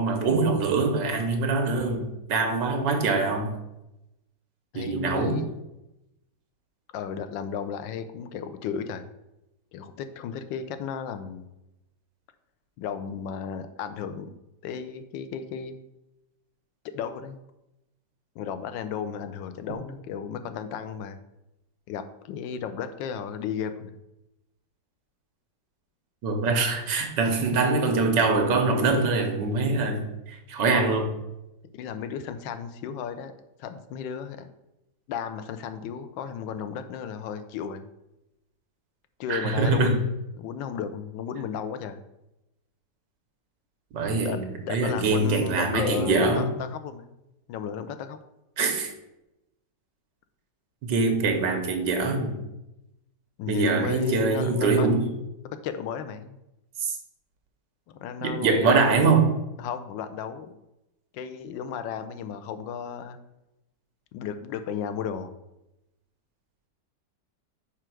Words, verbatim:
Mà bốn mươi lon nữa rồi ăn những cái đó nữa, đam quá quá trời không, gì Tôi nấu. nghĩ ở đợt làm đồng lại hay cũng kiểu chửi trời, kiểu không thích không thích cái cách nó làm rồng mà ảnh hưởng tới cái cái cái trận đấu đấy. Rồng đã random mà ảnh hưởng trận đấu đó. Kiểu mấy con tăng tăng mà gặp cái rồng đất cái rồi đi game. Rồi đánh, đánh, đánh mấy con châu châu rồi có rồng đất nữa thì mấy là khỏi ăn luôn. Chỉ là mấy đứa xanh xanh xíu thôi đó, xanh, mấy đứa đam mà xanh xanh xíu có thêm một con rồng đất nữa là thôi chịu rồi, chưa mà ra nó quýnh quýnh không được, nó quýnh mình đau quá trời. Bởi đợt, vì đợt nó ấy, làm con game càng làm nhộng mấy càng lửa rồng đất dở, tao tao khóc luôn, nhộng lửa rồng đất tao khóc. game càng làm càng dở. Bây Nhiều giờ thấy mấy chơi nó, nó, tụi nó, cũng nó có chế độ mới đó mày, nó, giật nó giật võ đại đúng không? không loạn đấu cái giống ma ram ấy, nhưng mà không có được được về nhà mua đồ.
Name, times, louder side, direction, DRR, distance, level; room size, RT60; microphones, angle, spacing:
voice 1, 0.0-3.5 4.7-5.4 26.2-31.1 39.3-40.0 43.9-44.4 44.7-46.5 48.6-48.9 50.8-52.3 53.5-55.1 56.8-56.9 58.2-59.3, right 3 dB, 75° right, 4 dB, 1.6 m, -23 dB
voice 2, 4.7-5.5 6.9-9.1 9.7-11.4 12.8-14.3 14.6-15.7 16.9-17.4 18.4-21.2 21.9-24.0 31.7-33.3 33.6-34.5 35.1-37.9 39.2-40.0 40.4-42.0 44.2-47.1 47.5-48.2 53.4-54.9 55.6-56.4 57.9-59.1 59.6-60.5 61.1-63.2 64.1-65.3, left 7 dB, 85° left, 10 dB, 1.3 m, -34 dB
4.9 x 4.5 x 6.0 m, 0.92 s
omnidirectional pair, 2.0 m